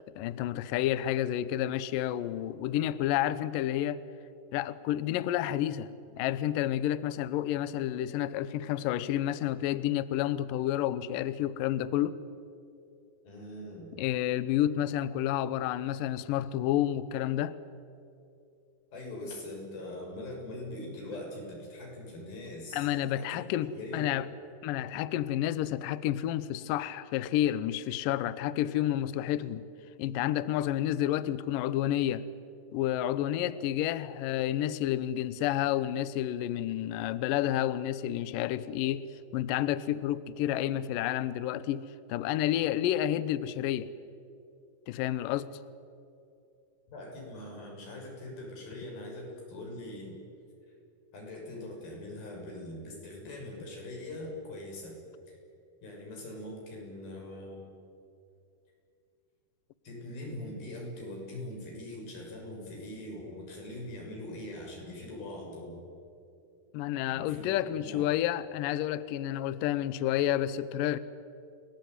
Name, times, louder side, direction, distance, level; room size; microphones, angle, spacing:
voice 1, 0.2-4.0 4.5-12.2 14.0-17.6 22.7-24.3 24.6-29.7 30.0-32.3 32.7-39.1 39.3-43.9 44.9-45.6 66.7-71.0, left 12 dB, 85° left, 1.9 m, -30 dB
voice 2, 13.2-13.9 18.9-23.4 23.7-24.1 46.9-50.2 51.1-54.9 55.3-55.4 55.8-57.7 59.8-65.8 67.1-68.0, left 1 dB, 55° left, 8.5 m, -42 dB
29.5 x 19.5 x 9.5 m
omnidirectional pair, 5.0 m